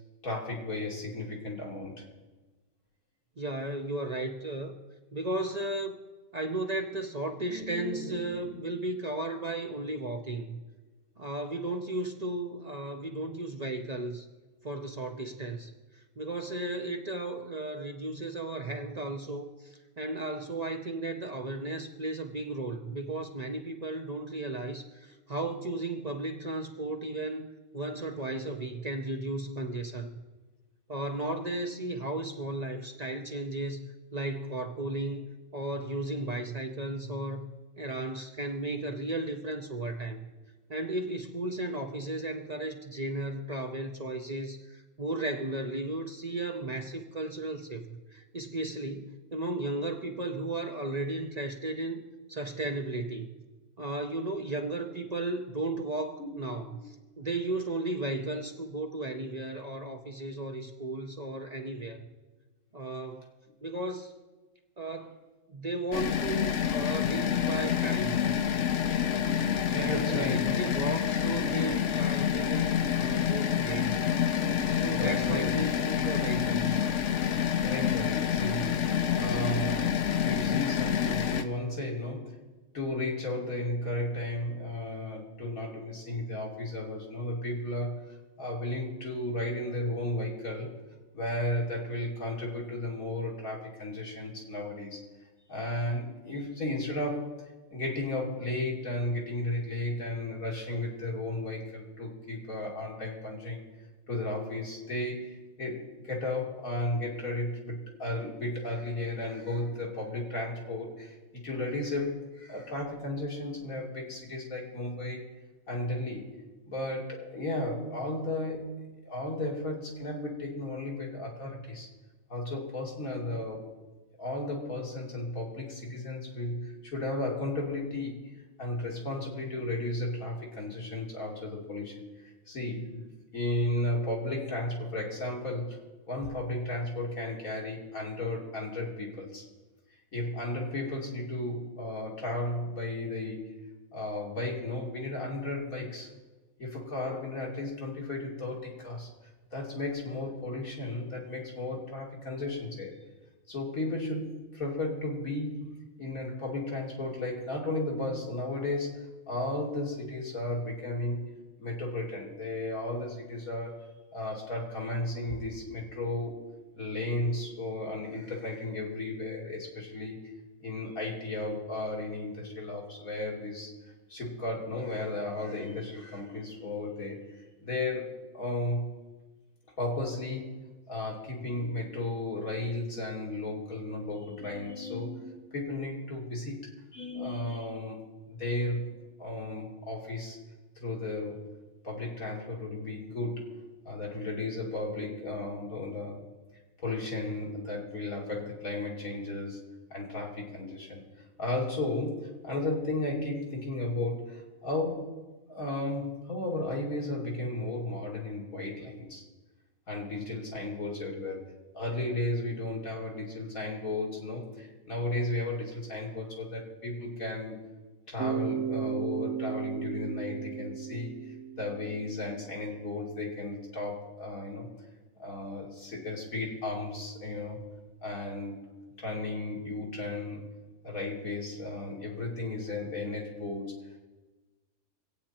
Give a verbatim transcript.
traffic by a significant amount. Yeah, you are right. Uh, because uh, I know that the short distance uh, will be covered by only walking. Uh, we don't use to uh, we don't use vehicles for the short distance because uh, it uh, uh, reduces our health also, and also I think that the awareness plays a big role because many people don't realize how choosing public transport even once or twice a week can reduce congestion, or nor they see how small lifestyle changes like carpooling or using bicycles or errands can make a real difference over time. And if schools and offices encouraged general travel choices more regularly, we would see a massive cultural shift, especially among younger people who are already interested in sustainability. Uh, you know, younger people don't walk now. They used only vehicles to go to anywhere or offices or schools or anywhere, uh, because uh, they want to uh, reach by time, and uh, if Yes, they walk so they uh, they will uh, go too late, so right, that's why they right, choose the vehicles. right, right. See, um, you see, some in one side, no, to reach out the in correct time, uh, to not missing the office hours. No, the people are, are willing to ride in their own vehicle, where that will contribute to the more traffic congestions nowadays. And if you say instead of getting up late and getting ready late and rushing with their own vehicle to keep uh, on time punching to their office, they get, get up and get ready a bit, earl- bit earlier and go with the public transport. It will reduce uh, uh, traffic congestions in uh, big cities like Mumbai and Delhi. But yeah, all the all the efforts cannot be taken only by the authorities. Also, personal the all the persons and public citizens will should have accountability and responsibility to reduce the traffic congestions, also the pollution. See, in uh, public transport, for example, one public transport can carry one hundred, one hundred peoples. If one hundred peoples need to uh, travel by the uh, bike, no, we need one hundred bikes. If a car, we need at least twenty-five to thirty cars. That makes more pollution, that makes more traffic congestions here. So people should prefer to be in a public transport, like not only the bus. Nowadays, all the cities are becoming metropolitan. They all the cities are uh, start commencing these metro lanes or and interconnecting everywhere, especially in I T hub or any industrial hubs where this Shipcart, no, where the, all the industrial companies over there, they're um, purposely uh, keeping metro rails and local, you know, local trains. So people need to visit um, their um, office through the public transport will be good. Uh, that will reduce the public um, the, the pollution, that will affect the climate changes and traffic congestion. Also, another thing I keep thinking about, how um, how our highways are becoming more modern in wide lines and digital signboards everywhere. Early days we don't have a digital signboards, no. Nowadays we have a digital signboard so that people can travel uh, over traveling during the night. They can see the ways and signage boards. They can stop, uh, you know, uh, s- uh, speed arms, you know, and turning, U-turn, right ways. Um, everything is in the N H boards.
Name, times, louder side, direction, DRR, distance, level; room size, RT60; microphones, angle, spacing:
voice 1, 0.2-2.1 7.4-8.6 56.2-56.3 56.7-56.8 69.7-70.6 74.9-75.7 77.6-82.4 82.7-90.8 91.1-95.0 95.5-97.4 97.7-103.6 104.1-115.2 115.7-116.4 116.7-118.7 119.0-121.9 122.3-123.7 124.2-128.3 128.6-132.0 132.5-135.8 136.1-139.4 140.1-143.6 143.9-146.1 146.6-149.1 149.5-153.0 153.5-155.7 156.0-163.8 164.1-166.5 166.7-170.3 170.6-173.7 174.1-178.9 179.8-180.6 180.9-190.4 190.8-191.5 191.8-193.6 193.8-196.3 196.8-199.6 199.9-201.0 201.4-205.1 205.5-209.2 209.9-217.6 218.1-224.7 225.2-227.6 228.0-228.6 229.0-230.5 230.8-234.0, left 2 dB, 90° left, -2 dB, 3.1 m, -34 dB
voice 2, 3.4-4.7 5.1-6.0 6.3-10.6 11.2-14.3 14.6-15.7 16.2-27.5 27.7-30.1 30.9-40.3 40.7-52.0 52.3-53.3 53.8-62.1 62.7-63.3 63.6-64.1 64.8-65.2 65.5-68.3 69.7-74.0 74.7-76.8, right 2 dB, 35° right, 4 dB, 0.8 m, -35 dB
sound 1, 65.9-81.4, left 9 dB, 65° left, 1.1 m, -28 dB
Bass guitar, 218.2-222.3, right 9 dB, 85° right, 1.0 m, -34 dB
24.5 x 8.8 x 4.4 m, 1.2 s
omnidirectional pair, 1.4 m